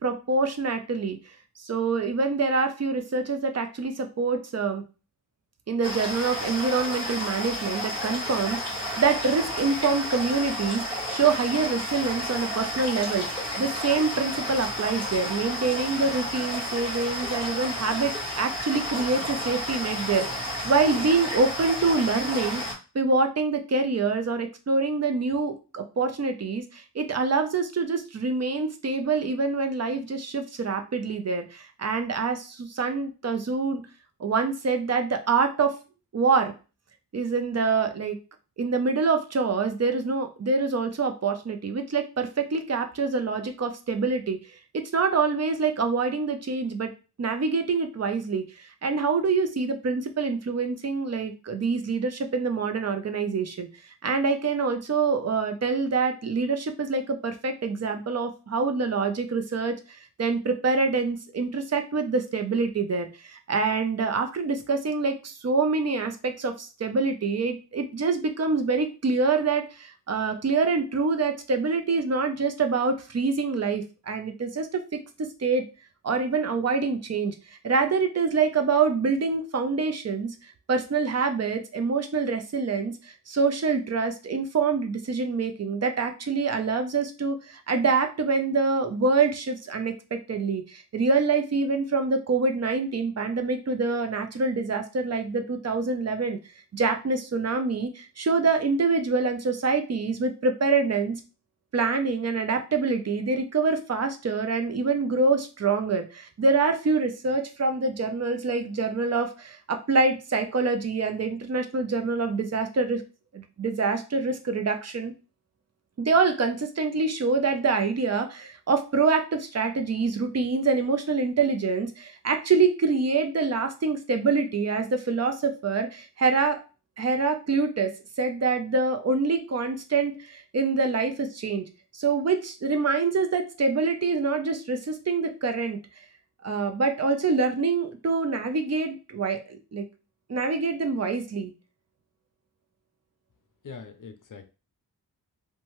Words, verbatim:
proportionately. So even there are few researchers that actually supports um, in the Journal of Environmental Management that confirms that risk-informed communities show higher resilience on a personal level. The same principle applies there. Maintaining the routine, savings, and even habit actually creates a safety net there. While being open to learning, pivoting the careers, or exploring the new opportunities, it allows us to just remain stable even when life just shifts rapidly there. And as Sun Tzu once said, that the art of war is in the like in the middle of chores there is no there is also opportunity, which like perfectly captures the logic of stability. It's not always like avoiding the change, but navigating it wisely. And how do you see the principle influencing like these leadership in the modern organization? And I can also uh, tell that leadership is like a perfect example of how the logic, research, then preparedness intersect with the stability there. And uh, after discussing like so many aspects of stability, it, it just becomes very clear that uh, clear and true that stability is not just about freezing life, and it is just a fixed state or even avoiding change. Rather, it is like about building foundations, personal habits, emotional resilience, social trust, informed decision making that actually allows us to adapt when the world shifts unexpectedly. Real life, even from the COVID nineteen pandemic to the natural disaster like the two thousand eleven Japanese tsunami, show the individual and societies with preparedness, planning, and adaptability, they recover faster and even grow stronger. There are few research from the journals like Journal of Applied Psychology and the International Journal of Disaster Risk, Disaster Risk Reduction. They all consistently show that the idea of proactive strategies, routines, and emotional intelligence actually create the lasting stability. As the philosopher Hera, Heraclitus said, that the only constant in the life is change. So, which reminds us that stability is not just resisting the current, uh, but also learning to navigate, wi- like navigate them wisely. Yeah, exactly.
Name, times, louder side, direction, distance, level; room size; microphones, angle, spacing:
voice 1, 0.0-1.2 1.6-4.8 5.7-33.8 34.2-35.7 36.1-36.5 37.1-38.2 38.6-44.4 44.9-46.9 47.2-53.7 54.0-75.6 76.0-96.4 96.7-101.2 101.7-113.0 113.3-115.1 116.0-126.6 127.0-131.6 131.9-135.8 136.4-139.8 140.3-141.5, right 4 dB, 40° right, 0.6 m, -25 dB
sound 1, 5.8-22.7, equal, 15° right, 1.4 m, -32 dB
voice 2, 143.6-144.5, left 5 dB, 55° left, 0.5 m, -42 dB
2.7 x 2.2 x 3.0 m
cardioid pair, 45°, 38 cm